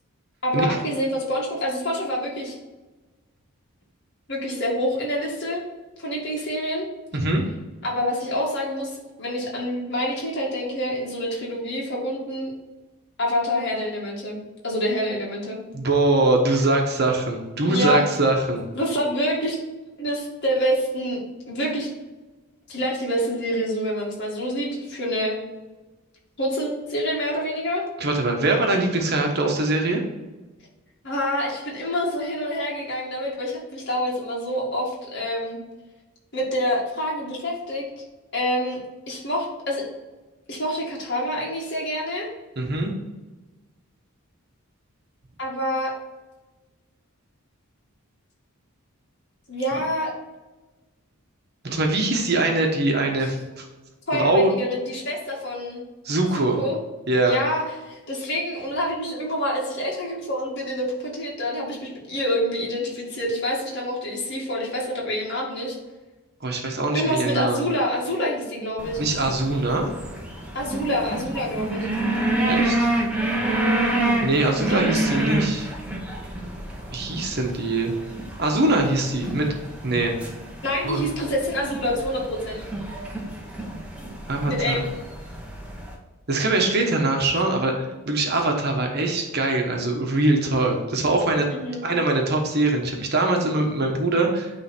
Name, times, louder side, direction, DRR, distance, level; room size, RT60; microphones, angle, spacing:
voice 1, 0.4-2.6 4.3-5.6 6.0-6.8 7.8-8.9 9.2-12.5 13.2-14.4 14.6-15.6 17.6-18.0 18.7-19.6 20.0-21.2 21.5-21.9 22.7-25.4 26.4-27.8 31.0-35.6 36.3-37.9 38.3-38.8 39.1-39.8 40.5-42.3 45.4-45.9 49.5-50.1 54.1-55.8 56.3-56.8 57.2-65.8 66.9-69.0 70.5-71.9 74.5-75.0 80.6-82.6 84.5-84.9 91.5-91.8, equal, 50° left, -3 dB, 2.0 m, -26 dB
voice 2, 15.7-18.6 28.0-30.0 42.6-42.9 51.6-53.6 54.1-54.5 56.0-56.6 57.1-57.4 66.4-67.6 69.0-69.9 72.5-72.9 74.2-75.7 76.9-77.9 78.4-79.5 79.8-80.1 80.8-81.0 84.3-84.8 86.3-91.4 91.8-94.5, right 2 dB, 45° right, 1 dB, 1.1 m, -22 dB
sound 1, 68.8-85.9, right 1 dB, 5° right, 1.0 m, -28 dB
9.4 x 3.5 x 4.4 m, 1.2 s
head